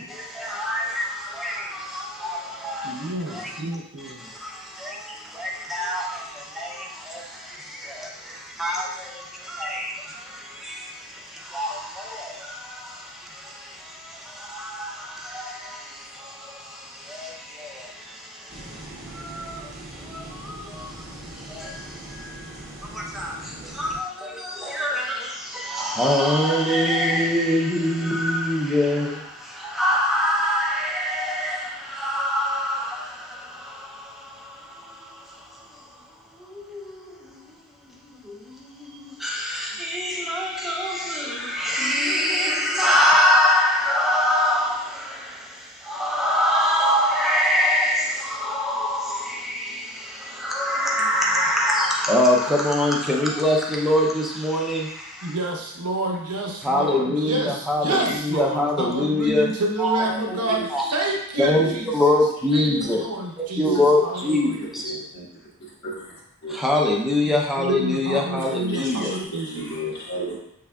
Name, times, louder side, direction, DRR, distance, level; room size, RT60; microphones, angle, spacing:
voice 1, 0.0-37.5 37.9-55.4 56.6-59.5 59.8-60.9 61.4-61.7 61.9-63.1 63.6-64.9 66.5-69.1, left 1 dB, ahead, -2 dB, 0.5 m, -25 dB
voice 2, 2.8-4.2 55.2-61.9 62.5-62.7 63.0-63.7 64.0-64.6 67.6-69.7, right 1 dB, 85° right, -1 dB, 0.9 m, -28 dB
sound 1, 18.5-24.0, right 1 dB, 45° right, 0.8 m, -40 dB
voice 3, 61.3-61.7 63.6-63.8 64.8-65.2 65.6-65.9 66.4-66.6 68.4-70.4, right 2 dB, 50° left, -5 dB, 1.4 m, -32 dB
5.9 x 3.5 x 2.3 m, 0.75 s
head